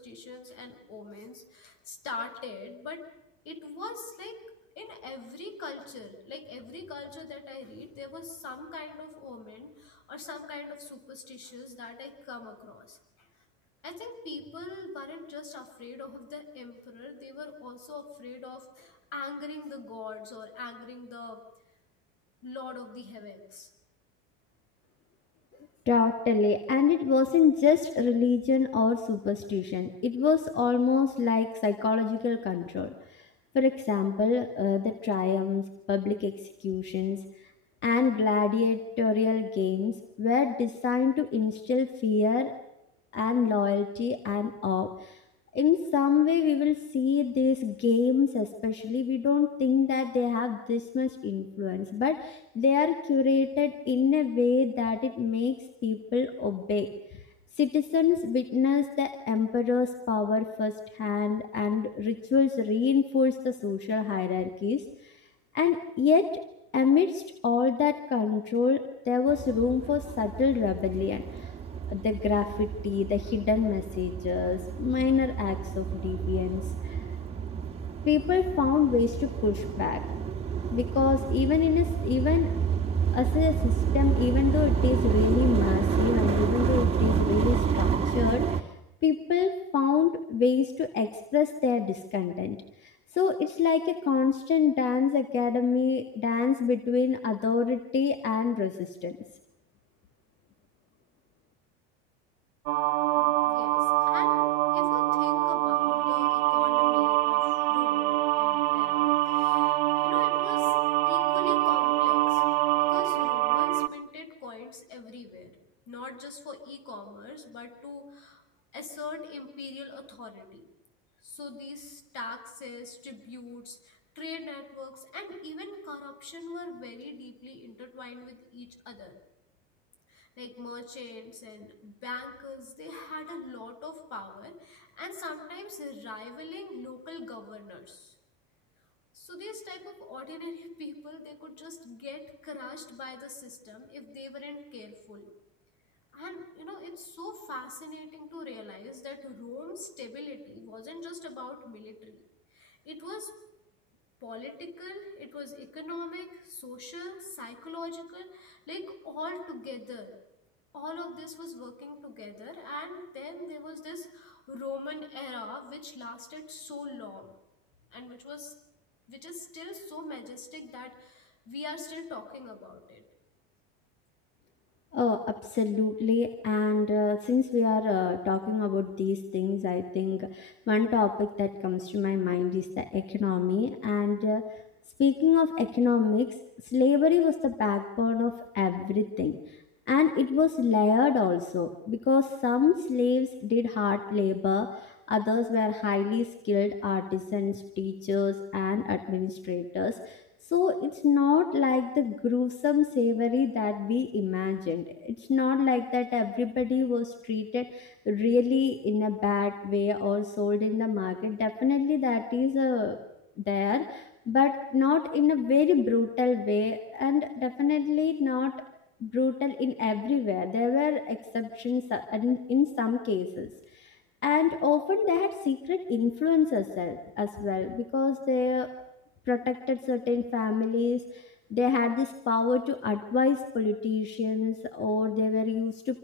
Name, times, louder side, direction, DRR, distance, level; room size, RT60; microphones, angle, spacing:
voice 1, 0.0-3.0 3.4-4.4 4.8-13.3 13.8-21.4 22.4-23.7 103.2-104.4 104.7-110.8 111.1-115.6 115.9-118.4 118.7-120.7 121.2-129.1 130.1-138.1 139.1-145.3 146.1-152.2 152.5-153.3 154.2-160.2 160.7-167.3 167.9-168.5 169.1-173.0, left 3 dB, 60° left, 8 dB, 6.8 m, -42 dB
voice 2, 25.9-33.3 33.5-36.3 36.6-37.5 37.8-42.5 43.1-45.2 45.5-55.5 55.8-57.2 57.6-65.2 65.5-66.3 66.7-71.5 71.9-77.1 78.1-80.0 80.7-82.5 83.1-88.7 89.0-99.1 174.9-184.4 185.0-186.3 186.6-200.2 200.5-213.0 213.4-218.5 219.0-224.0 224.2-228.7 229.3-236.0, left 6 dB, 35° left, 8 dB, 2.2 m, -26 dB
sound 1, 69.3-88.6, right 7 dB, 20° right, 2.2 m, -29 dB
sound 2, 102.7-113.9, right 20 dB, 75° right, 1.3 m, -25 dB
27.5 x 25.5 x 6.8 m, 0.87 s
supercardioid pair, 125°, 30 cm